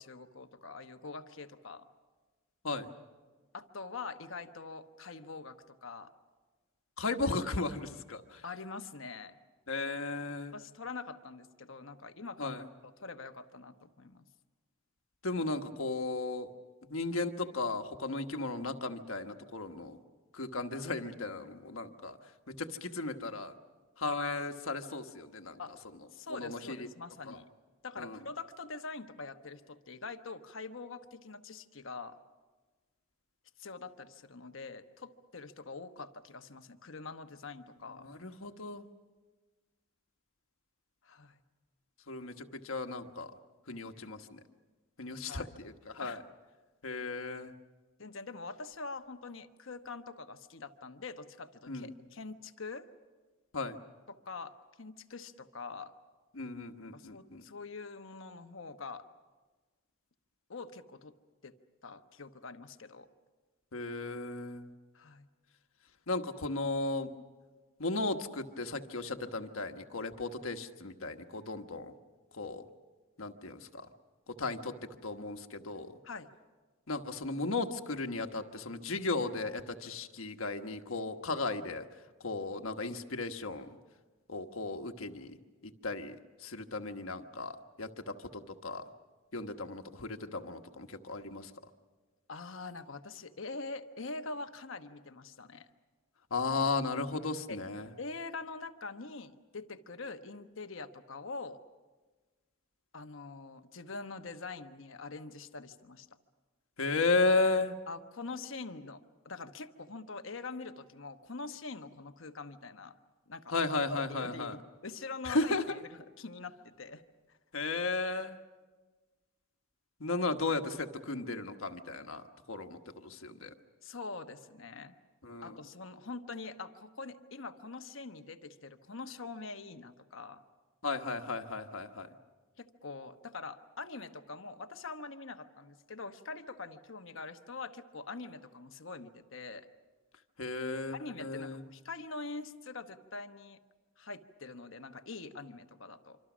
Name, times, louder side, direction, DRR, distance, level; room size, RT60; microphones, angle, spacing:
voice 1, 0.0-1.9 3.5-6.1 8.4-9.3 10.5-14.2 25.6-25.8 26.1-27.5 27.8-32.2 33.6-38.1 41.0-41.4 45.2-45.5 46.0-46.2 48.0-52.8 54.1-54.5 54.8-55.9 56.9-59.1 60.5-61.1 61.4-61.5 61.8-63.1 64.9-65.3 76.0-76.3 92.3-95.7 97.5-97.6 98.0-101.6 102.9-106.1 107.9-112.9 113.3-113.5 113.9-117.0 123.8-124.9 125.4-130.4 132.6-139.7 140.9-143.6 144.0-146.2, left 3 dB, 70° left, 8 dB, 1.1 m, -44 dB
voice 2, 7.0-8.4 9.7-10.5 12.4-12.6 15.2-16.5 16.9-20.0 20.3-22.2 22.5-23.5 24.0-25.6 26.3-26.8 27.3-27.4 28.0-28.2 38.0-38.8 42.1-43.3 43.7-44.4 45.0-45.4 45.9-46.2 46.8-47.5 51.7-51.9 53.5-53.8 56.3-57.4 63.7-64.7 66.1-67.1 67.8-71.9 72.4-72.7 73.2-73.9 74.4-74.7 75.0-75.9 76.9-81.8 82.2-83.8 84.3-85.3 85.8-86.1 86.4-88.8 89.3-91.5 96.3-97.9 106.8-107.7 113.5-114.6 115.2-115.6 117.5-118.3 120.0-123.5 125.2-125.5 130.8-132.1 140.4-141.6, left 3 dB, 85° left, 6 dB, 1.3 m, -35 dB
26.5 x 25.5 x 6.2 m, 1.3 s
head